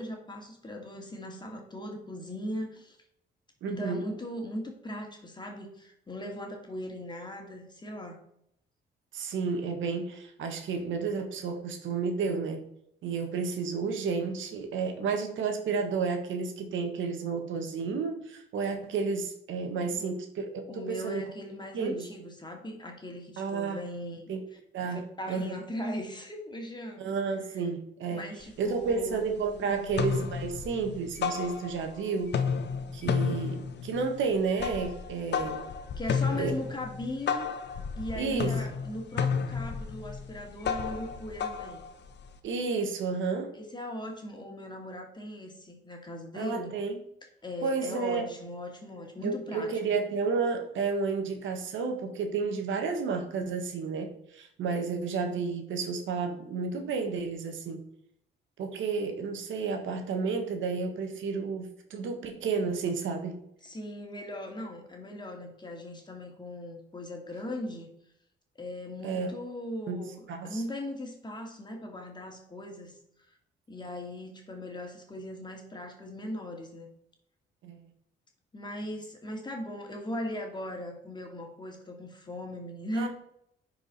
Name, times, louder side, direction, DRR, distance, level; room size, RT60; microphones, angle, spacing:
voice 1, 0.0-3.0 3.7-8.2 19.8-20.0 20.7-24.3 24.8-27.1 27.4-27.6 28.1-29.3 29.7-29.9 36.0-37.5 37.9-41.8 43.5-46.7 47.2-49.7 55.3-55.4 63.6-67.9 68.6-72.9 73.7-76.9 78.5-83.1, left 1 dB, 20° left, 2 dB, 2.3 m, -39 dB
voice 2, 3.6-4.0 9.1-12.6 13.0-20.5 20.7-21.2 21.7-22.1 23.4-23.8 24.3-24.4 24.7-25.0 25.3-25.5 27.0-28.3 28.6-32.4 32.9-35.6 36.3-36.5 38.1-38.6 42.4-43.5 46.3-47.0 47.6-48.3 49.2-57.8 58.6-63.4 69.0-69.3 69.9-70.0 70.3-70.6 77.6-77.8 82.9-83.1, right 5 dB, 75° right, 5 dB, 1.5 m, -31 dB
sound 1, 28.4-28.5 28.8-29.5 29.8-42.4, left 6 dB, 60° left, 1.1 m, -32 dB
10.0 x 4.9 x 4.1 m, 0.74 s
cardioid pair, 90°, 20 cm